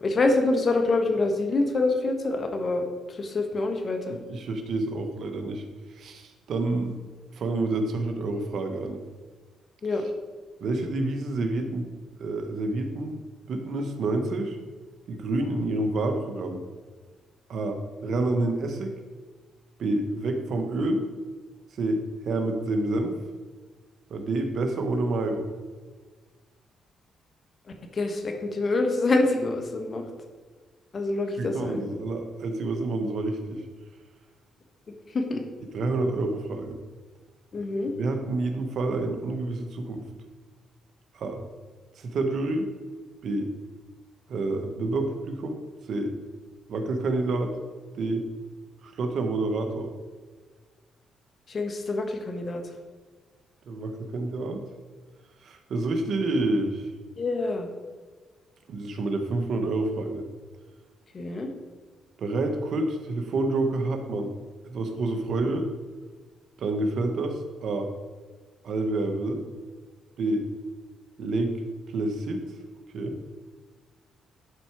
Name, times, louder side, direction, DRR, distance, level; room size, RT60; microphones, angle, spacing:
voice 1, 0.0-4.2 9.8-10.0 27.9-30.0 30.9-31.9 35.1-35.4 37.5-37.9 51.5-52.6 57.2-57.7 61.1-61.5, left 2 dB, 40° left, 4 dB, 1.5 m, -26 dB
voice 2, 4.1-5.6 6.0-6.9 7.3-9.0 10.6-11.9 12.2-14.6 15.1-16.6 17.5-18.9 19.8-21.0 21.8-23.2 24.1-25.4 31.4-33.6 35.7-36.8 38.0-40.0 41.1-41.4 42.0-42.7 43.2-43.5 44.3-45.6 45.9-46.1 46.7-47.6 48.0-48.3 48.8-49.9 53.7-54.6 55.4-56.8 58.7-60.2 62.2-64.3 64.6-65.7 66.6-67.9 68.6-69.4 70.2-70.5 71.2-71.5 71.9-72.4 72.9-73.2, right 2 dB, 65° right, 5 dB, 1.2 m, -28 dB
11.0 x 4.3 x 4.8 m, 1.4 s
cardioid pair, 75°, 0 cm